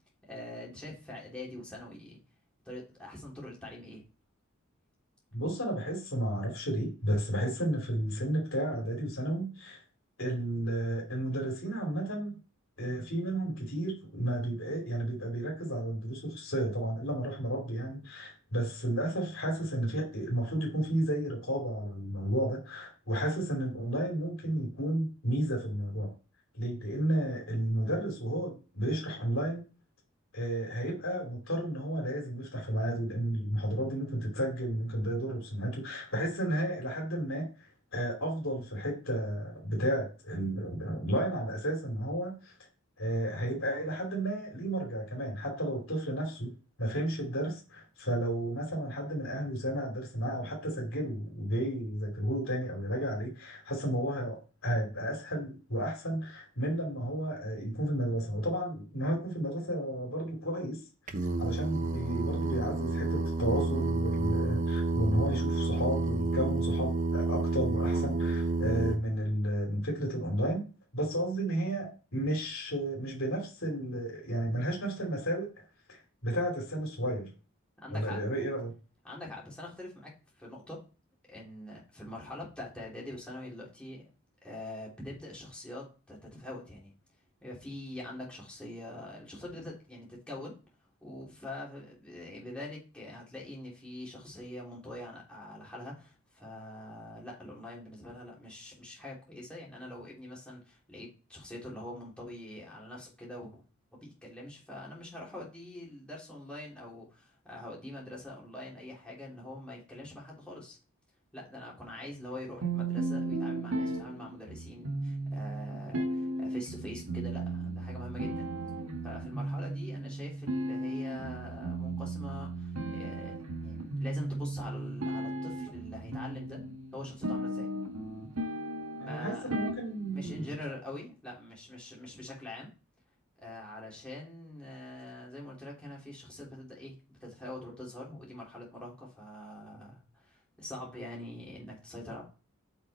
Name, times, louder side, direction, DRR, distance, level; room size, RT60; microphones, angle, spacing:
voice 1, 0.2-2.2 2.6-4.0 77.8-78.2 79.0-80.8 81.3-84.0 84.4-86.9 87.4-90.5 91.0-103.6 104.0-110.8 111.3-118.5 119.0-126.6 126.9-127.7 128.9-129.5 130.1-132.7 133.4-142.2, left 1 dB, 5° left, -5 dB, 3.2 m, -44 dB
voice 2, 5.3-9.8 10.2-12.4 12.8-26.1 26.5-29.6 30.3-42.5 43.0-46.5 46.8-60.8 61.4-70.7 70.9-75.5 75.9-77.3 77.9-78.7 129.0-130.5, right 1 dB, 65° left, -1 dB, 3.1 m, -32 dB
Singing, 61.1-69.0, right 2 dB, 35° right, 0.7 m, -30 dB
sound 1, 112.6-130.6, right 2 dB, 80° right, 1.5 m, -36 dB
7.7 x 5.9 x 4.3 m, 0.34 s
head